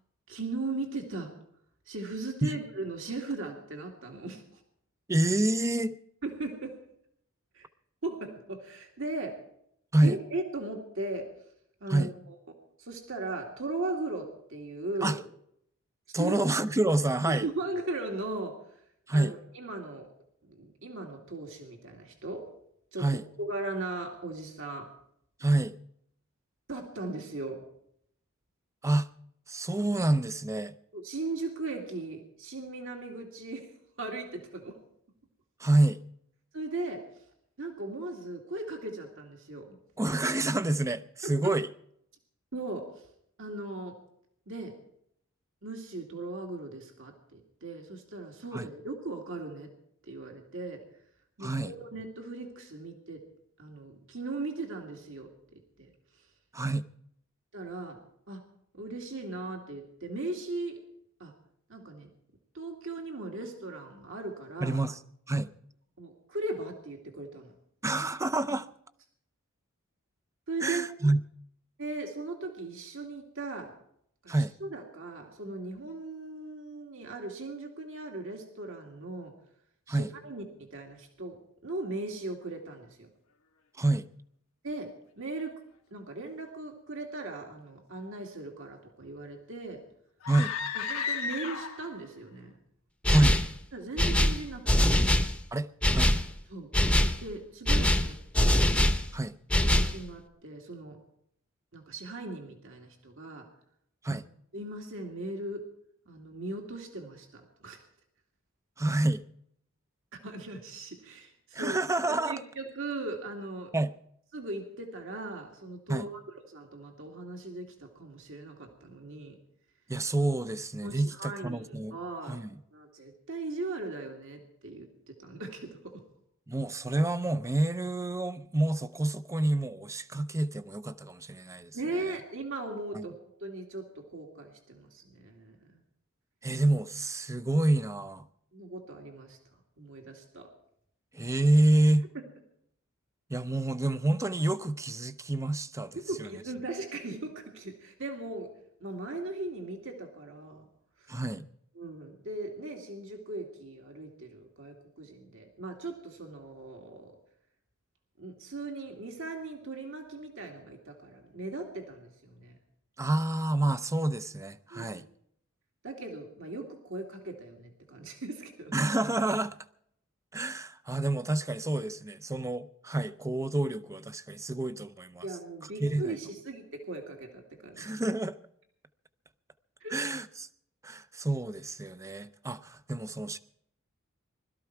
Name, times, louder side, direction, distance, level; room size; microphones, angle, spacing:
voice 1, 0.3-1.3 1.9-4.4 6.2-6.7 7.5-7.7 8.0-9.4 10.0-11.3 11.8-15.2 16.2-16.4 17.3-18.6 19.1-20.1 20.4-22.5 22.9-24.9 26.7-27.6 30.9-33.7 34.0-34.8 36.5-37.0 37.6-39.8 41.2-41.6 42.5-43.1 43.4-44.0 44.5-44.8 45.6-49.7 50.0-50.8 51.4-53.2 53.6-55.3 55.8-55.9 57.5-58.0 58.3-58.4 58.7-60.8 61.2-61.3 61.7-62.1 62.5-64.8 66.0-67.5 70.5-70.9 71.8-73.7 74.2-79.4 79.9-83.1 84.6-85.5 85.9-89.8 90.7-92.6 93.7-95.1 96.5-96.7 97.2-98.7 99.7-101.0 101.7-103.5 104.1-104.2 104.5-105.6 106.1-107.8 110.2-111.8 112.1-113.7 114.3-119.4 120.8-122.4 122.7-126.0 131.7-133.1 133.4-135.6 138.5-139.4 139.8-140.5 146.0-148.5 148.8-150.6 151.0-151.1 151.8-157.2 158.2-162.6 164.7-165.0 165.8-168.7 175.2-177.9 179.8-179.9, right 2 dB, 65° right, 2.3 m, -38 dB
voice 2, 5.1-6.0 9.9-10.2 11.9-12.1 15.0-15.2 16.1-17.5 19.1-19.3 23.0-23.2 25.4-25.8 28.8-29.1 29.5-30.7 35.6-36.0 40.0-41.7 48.5-48.6 51.4-51.7 56.5-56.8 64.6-65.0 65.3-65.5 67.8-68.7 70.6-71.2 74.3-74.5 79.9-80.1 83.8-84.1 90.3-90.5 93.1-93.4 95.5-96.2 99.1-99.4 104.0-104.2 108.8-109.2 111.5-112.4 113.7-113.9 115.9-116.1 119.9-122.0 122.2-122.5 126.5-131.7 132.9-133.1 136.4-138.3 141.1-142.1 143.3-146.0 151.1-151.4 163.0-165.0 168.7-169.6 170.3-175.2 175.8-176.2 177.8-178.4 179.9-180.5 180.8-183.4, right 2 dB, 15° right, 0.6 m, -28 dB
sound 1, 90.2-92.0, left 6 dB, 90° left, 1.5 m, -33 dB
sound 2, 93.0-93.5 94.0-95.3 95.8-96.3 96.7-97.2 97.7-99.0 99.5-100.0, left 1 dB, 5° left, 0.9 m, -23 dB
21.0 x 13.0 x 4.6 m
head